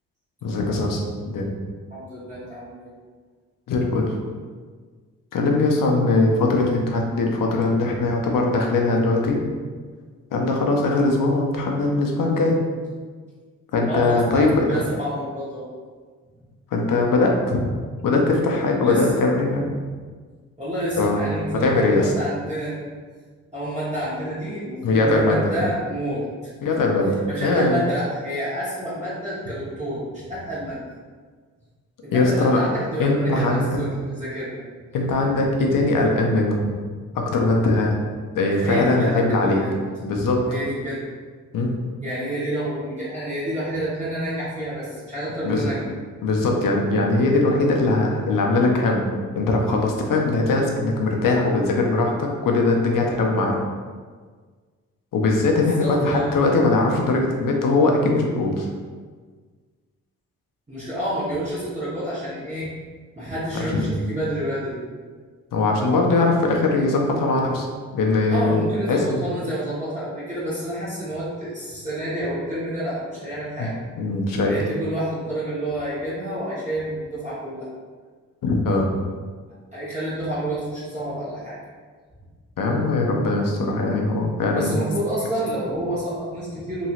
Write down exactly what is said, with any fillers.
ازيك يا اساس الدنيا؟ الحمد لله، انت عامل ايه؟ زي الفل. كلمني اصلا عن فترة الامتحانات دي، الفترة اللي احنا يعتبر داخلينها دلوقتي. ده خلاص آخر أسبوع وامتحاننا من الأسبوع الجاي. فأنت اه، الاسبوع طيب ده بدأت سبع مرات اهو. فأنت بدأت بدأت تفتح حاجة، بدأت لسه. تعمل أي حاجة؟ والله لسه اه، امتحانين في هتعمل اول ايه ماده لسه؟ عندنا. اول ماده عندنا دي هي أتعب واكتر مادة دي؟ ماده موت. هي أتعب مادة مش اتقل يعني. ماده، هي اسوأ ماده كدكتور، مش اتقل ماده. يا الجامده اللي اسطى، عندك هتبقى أنت ممله بالنسبه عندك لو انت بتذاكرها. أنت عندك إيه تاني قلقان منه؟ أكتر مادة فعلا هي عبء عليك. الامتحانات. بالظبط. هي دي بجد. مم. يعني هي دي لو نج... انا هي دي الوحيده اللي اتمنى ان انجح فيها، بس مش عايز اكتر من ان بز... انا انجح. بالظبط، يعني يعني هي دي الوحيدة اللي, ه- اللي عاملة لك هم. انت لو خلصت فاهم ده هتلاقي نفسك انك مرتاح وبتذاكر براحتك، كل ده الدنيا هتحلو معاك. وبالذات ان احنا كمان بالظبط لحد اه. دلوقتي ما نعرفش درجة الميد، هو اكيد مش هيقول. مش اه ما بيقولش لسه الدرجات عشان ايه؟ محدش يروح عشان يشتكي بدري بدري. هو عشان برضه يعرف في الاخر يظبطها مع نفسه، لان اه ممكن تحس يظبطها لنا زي ما ظبطها قبل كده، بس انا حاسس ان هو الت- السنه دي او الترم ده لا، مش هيعمل حاجه. مش هي هيعتبر لوحده الدرجه اللي هو هيجيبها وهيشيل الدفعه كلها. اه. هيخلي الدفعه كلها تخش سمر ولا حاجه. يا عم ربنا يسترها، يعني هو بس فعلا. المفروض اصلا لو هو سقط ناس كتير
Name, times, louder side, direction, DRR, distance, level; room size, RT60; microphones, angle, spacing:
voice 1, 0.4-1.5 3.7-4.1 5.3-9.4 10.3-12.6 13.7-14.8 16.7-17.6 18.0-19.7 21.0-21.2 21.5-22.1 24.8-25.5 26.6-27.1 27.4-27.8 32.1-32.6 33.0-33.8 34.9-36.7 37.1-37.9 38.3-39.6 40.0-40.4 41.5-41.8 45.4-45.7 46.2-49.1 49.3-53.5 55.1-58.7 63.7-64.0 65.5-67.7 67.9-69.3 73.6-73.7 74.0-74.6 78.4-78.9 82.6-84.8, left 2 dB, 65° left, 1 dB, 0.6 m, -21 dB
voice 2, 1.9-2.9 13.9-15.7 18.8-19.2 20.6-22.7 23.5-26.2 27.3-30.8 32.0-34.6 38.5-39.8 40.5-41.0 42.0-45.8 55.6-56.3 60.7-62.7 63.2-64.8 68.3-73.7 74.4-77.7 79.7-81.6 84.5-86.9, right 1 dB, 20° right, -11 dB, 1.0 m, -29 dB
3.0 x 2.8 x 2.4 m, 1.5 s
supercardioid pair, 50°, 36 cm